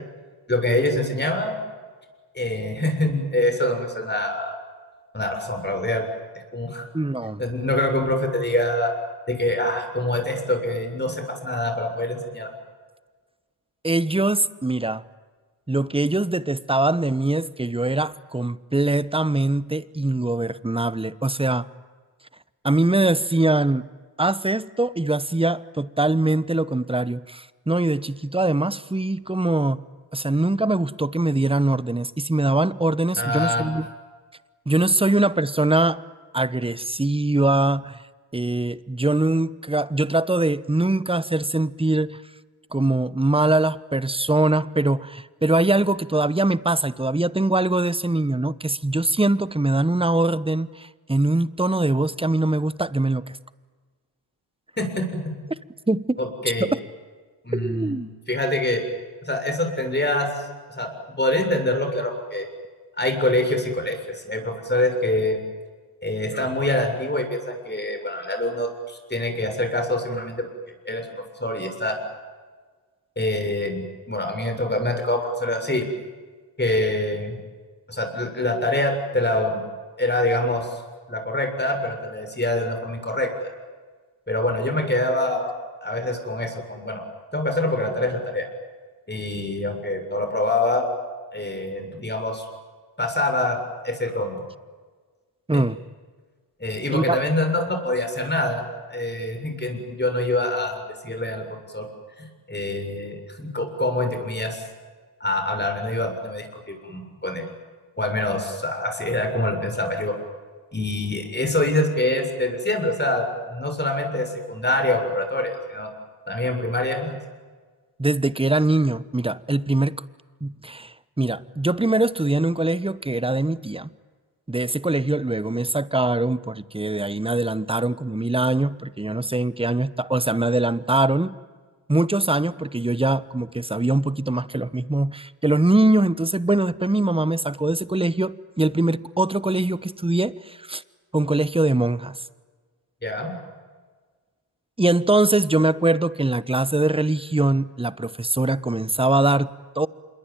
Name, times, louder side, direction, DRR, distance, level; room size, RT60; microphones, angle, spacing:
voice 1, 0.5-1.6 2.3-4.6 5.1-6.0 6.4-6.9 7.4-8.9 9.3-12.5 33.2-33.7 54.8-55.3 56.2-56.7 57.4-57.9 58.3-58.8 59.2-60.9 61.2-62.5 63.0-65.4 66.0-70.5 70.9-71.1 71.4-72.0 73.2-75.9 76.6-77.4 77.9-79.6 80.0-80.8 81.1-83.5 84.3-85.5 85.8-87.0 87.3-88.5 89.1-90.9 91.3-92.5 93.0-94.4 95.5-95.6 96.6-101.5 101.7-101.9 102.2-104.6 105.2-107.5 108.0-110.2 110.7-115.9 116.3-117.2 143.0-143.3, left 1 dB, 20° left, 6 dB, 7.3 m, -25 dB
voice 2, 6.9-7.4 13.8-15.0 15.7-21.7 22.6-23.9 24.2-29.8 30.1-33.9 34.7-36.0 36.3-38.0 38.3-42.2 42.7-53.2 55.9-56.2 56.7-56.8 57.5-58.1 95.5-95.8 96.9-97.2 118.0-120.0 120.4-123.9 124.5-131.3 131.9-140.8 141.1-142.2 144.8-149.9, right 2 dB, 10° right, 17 dB, 1.2 m, -22 dB
27.0 x 22.5 x 9.2 m, 1.4 s
cardioid pair, 55°, 49 cm